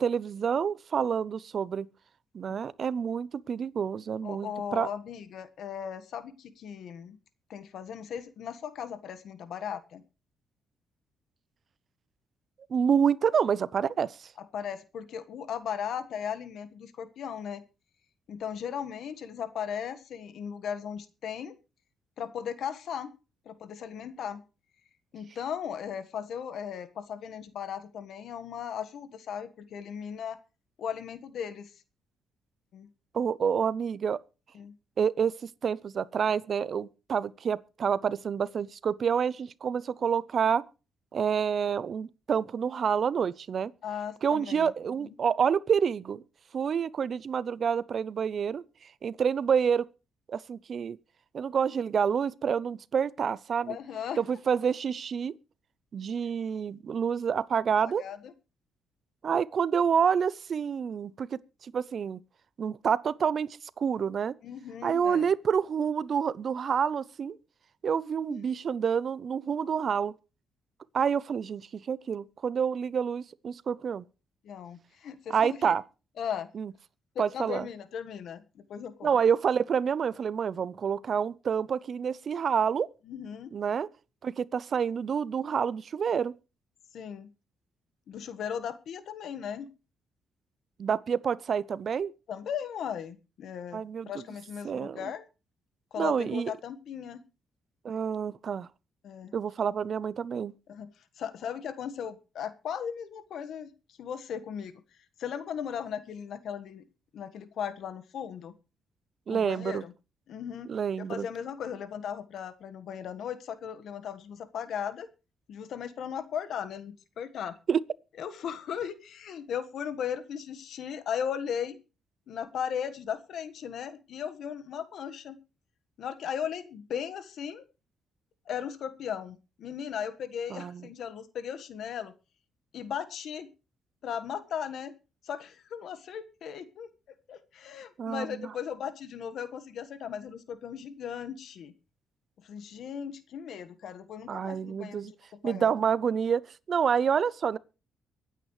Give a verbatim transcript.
televisão falando sobre, né? É muito perigoso, é Ô, muito ô, para. amiga, é, sabe o que, que tem que fazer? Não sei se na sua casa aparece muita barata. Muita não, mas aparece. Aparece, porque o- a barata é alimento do escorpião, né? Então, geralmente, eles aparecem em lugares onde tem para poder caçar, para poder se alimentar. Então, é, fazer, o- é, passar veneno de barata também é uma ajuda, sabe? Porque elimina o alimento deles. Hum, Ô, ô, amiga, hum. e- esses tempos atrás, né, eu tava, que a- tava aparecendo bastante escorpião, aí a gente começou a colocar é, um tampo no ralo à noite, né? Ah, Porque um dia, também. um- ó- olha o perigo. Fui, acordei de madrugada para ir no banheiro, entrei no banheiro, assim que eu não gosto de ligar a luz para eu não despertar, sabe? Aham, Então fui fazer xixi de luz apagada. apagada. Aí quando eu olho assim, porque, tipo assim, não tá totalmente escuro, né? Aí eu Uhum, é. olhei pro rumo do, do ralo, assim, eu vi um bicho andando no rumo do ralo. Aí eu falei, gente, o que que é aquilo? Quando eu ligo a luz, um escorpião. Não. Você Aí sabe que. tá. Ah, Hum, ter- pode não, falar. termina, termina. Depois eu Não, conto. aí eu falei pra minha mãe, eu falei, mãe, vamos colocar um tampo aqui nesse ralo, Uhum, né? Porque tá saindo do, do ralo do chuveiro. sim. Do chuveiro ou da pia também, né? Da pia pode sair também? Também, uai. É Ai, meu Deus do praticamente o mesmo céu. lugar. Colo- Não, Tem que colocar a e. tampinha. Ah, tá. É. Eu vou falar pra minha mãe também. Aham. Sa- Sabe o que aconteceu? A quase a mesma coisa que você comigo. Você lembra quando eu morava naquele, naquela, ali- naquele quarto lá no fundo? Com o Lembro, banheiro? Uhum. Eu fazia a lembro. mesma coisa. Eu levantava pra, pra ir no banheiro à noite, só que eu levantava de luz apagada, justamente pra não acordar, né? Não despertar. Eu fui, eu fui no banheiro, fiz xixi, aí eu olhei na parede da frente, né? E eu vi um- uma mancha. Na hora que, aí eu olhei bem assim, era um escorpião. Menina, aí eu peguei, Ai, acendi a luz, peguei o chinelo e bati pra matar, né? Só que eu não acertei. Mas aí depois ah, eu bati de novo, aí eu consegui acertar, mas era um escorpião gigante. Eu falei, gente, que medo, cara. Depois eu nunca mais ai, fui no meu banheiro Deus, de luz me dá apagada. uma agonia. Não, aí olha só, né?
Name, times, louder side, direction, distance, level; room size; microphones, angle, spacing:
voice 1, 0.0-1.9 2.3-4.9 12.7-14.3 33.1-34.2 35.0-35.3 35.6-40.6 41.1-43.7 44.2-46.2 46.5-48.6 49.0-49.9 50.3-51.0 51.3-53.8 54.2-55.4 55.9-58.0 59.2-62.2 62.6-64.3 64.8-67.4 67.8-70.1 70.9-74.0 75.3-75.8 76.5-76.7 77.2-77.7 79.0-82.9 83.5-83.9 84.2-86.3 90.8-92.1 93.7-94.1 94.6-95.1 96.0-96.5 97.8-98.7 99.3-100.5 109.3-109.8 110.7-111.3 117.7-117.8 130.5-130.9 138.0-138.5 144.3-145.1 145.4-146.4 146.7-147.6, right 7 dB, 50° right, 0.6 m, -28 dB
voice 2, 4.2-7.2 7.5-10.0 14.4-17.6 18.3-21.5 22.2-23.1 23.4-24.4 25.1-30.4 30.8-31.7 32.7-32.9 34.5-34.7 43.8-44.7 45.0-45.1 53.7-54.2 58.0-58.3 64.4-65.3 68.3-68.5 74.4-75.7 76.2-76.5 77.1-79.2 83.0-83.5 86.9-87.3 88.1-89.7 92.3-95.2 95.9-97.2 99.0-99.3 100.7-100.9 101.2-103.7 104.0-104.8 105.2-106.8 107.1-108.5 109.3-109.9 110.3-110.7 111.0-115.1 115.5-117.5 118.2-121.8 122.3-125.4 126.0-127.6 128.5-132.1 132.7-133.5 134.0-134.9 135.2-136.9 137.3-141.7 142.4-145.2 145.4-145.7, left 8 dB, 70° left, 1.4 m, -37 dB
24.0 x 9.2 x 3.2 m
cardioid pair, 90°, 0 cm